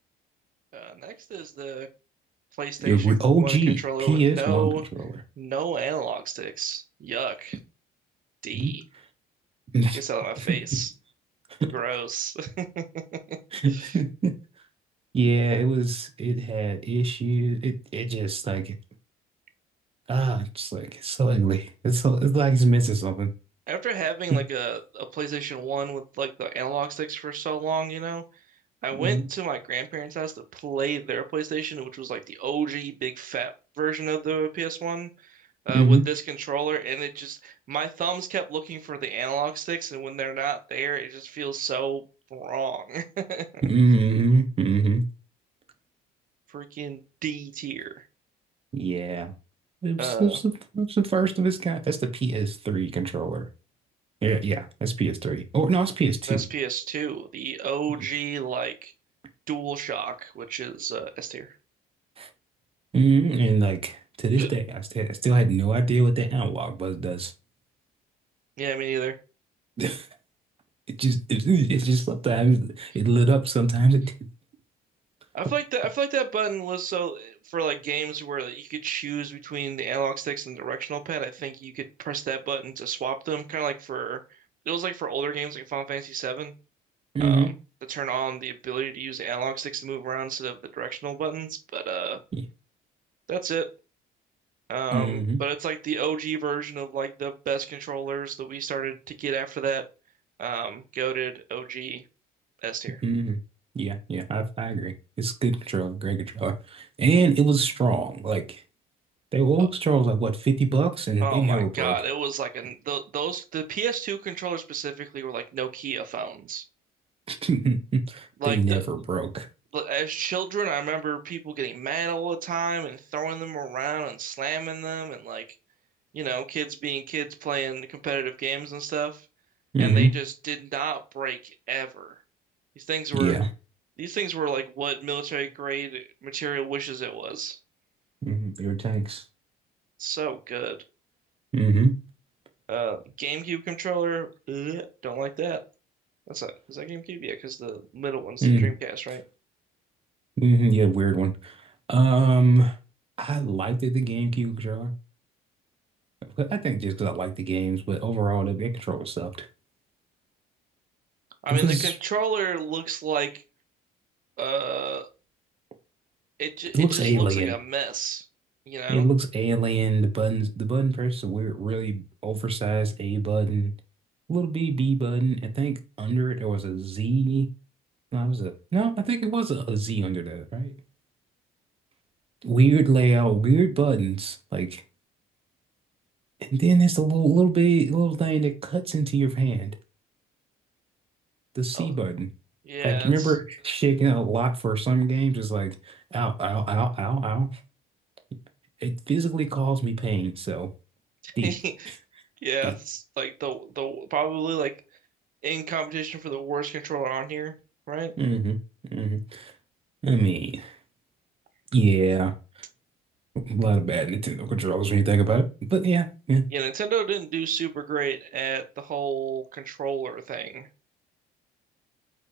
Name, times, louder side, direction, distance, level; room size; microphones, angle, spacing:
voice 1, 0.7-1.9 2.6-4.9 5.4-7.6 8.4-8.8 9.9-10.9 11.7-12.8 13.1-13.4 13.6-14.0 23.7-28.2 28.8-42.0 42.3-43.6 46.5-48.1 50.0-50.4 56.3-58.9 59.5-61.6 64.4-64.5 68.6-69.2 75.3-84.2 84.7-86.5 87.2-87.5 87.9-92.2 93.3-93.7 94.7-99.8 100.4-102.0 102.6-103.0 111.2-116.7 118.4-118.9 119.7-125.4 126.1-129.3 129.8-132.2 132.8-133.3 134.0-137.6 140.0-140.8 142.7-145.6 146.3-149.2 161.4-163.4 164.4-165.1 166.4-168.3 168.7-169.1 191.7-191.9 192.6-193.4 201.2-202.0 202.4-204.7 205.4-207.5 207.9-208.1 216.5-220.7, right 7 dB, 55° right, 1.2 m, -30 dB
voice 2, 2.8-4.7 4.9-5.1 8.5-8.7 9.7-10.0 10.4-10.8 11.6-11.7 13.5-14.3 15.1-18.8 20.1-23.3 24.3-24.4 28.9-29.3 35.7-36.1 43.6-45.0 48.7-49.3 49.8-53.5 54.2-56.4 62.2-62.3 62.9-64.6 64.9-67.3 69.8-70.1 70.9-74.1 87.1-87.5 92.3-92.4 94.9-95.4 103.0-103.4 103.7-108.6 109.3-111.9 117.3-119.5 129.7-130.1 133.1-133.5 138.2-139.2 141.5-142.0 148.4-148.7 150.4-151.6 151.9-152.8 153.2-154.9 156.4-159.5 161.5-162.0 166.7-167.5 168.9-173.7 174.3-177.5 178.1-180.8 182.4-184.8 186.4-189.7 191.5-192.3 192.8-197.5 198.8-200.7 201.4-201.5 202.6-202.7 208.2-208.6 208.9-209.5 210.0-210.8 211.7-212.3 213.3-216.5, right 4 dB, 35° right, 1.3 m, -23 dB
5.4 x 4.1 x 5.0 m
cardioid pair, 110°, 17 cm